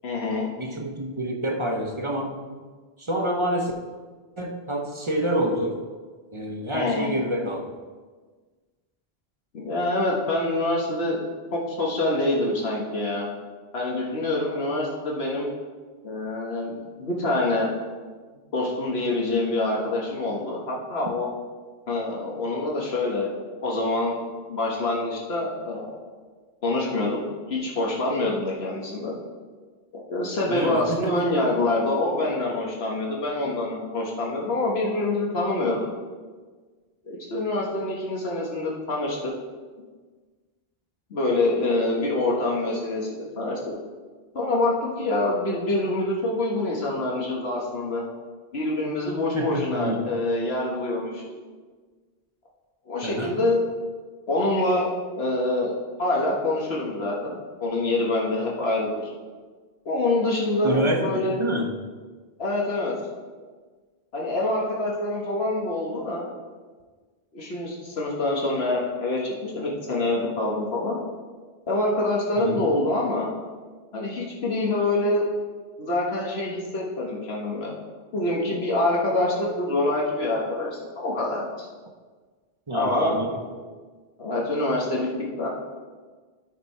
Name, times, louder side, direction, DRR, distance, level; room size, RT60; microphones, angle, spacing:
voice 1, 0.0-0.5 6.7-7.2 9.5-11.2 11.5-13.3 13.7-15.5 16.0-17.7 18.5-21.3 21.9-23.3 23.6-24.2 24.5-26.0 26.6-27.2 27.5-29.1 29.9-35.9 37.0-39.3 41.1-43.7 44.3-48.0 48.5-51.2 52.9-53.6 54.3-54.9 55.2-55.7 56.0-59.1 59.8-61.3 62.4-62.9 64.1-66.3 67.3-71.0 71.7-73.3 73.9-75.2 75.8-77.7 78.1-81.7 82.7-83.6 84.2-85.1 85.4-85.5, left 2 dB, 85° left, -3 dB, 1.6 m, -26 dB
voice 2, 0.6-2.4 3.0-3.7 4.4-5.8 6.3-7.7 30.5-31.1 49.3-50.0 53.0-53.4 60.6-61.7 72.4-72.6 82.7-83.4, right 1 dB, 30° right, 1 dB, 0.8 m, -27 dB
12.5 x 4.6 x 4.4 m, 1.4 s
omnidirectional pair, 1.0 m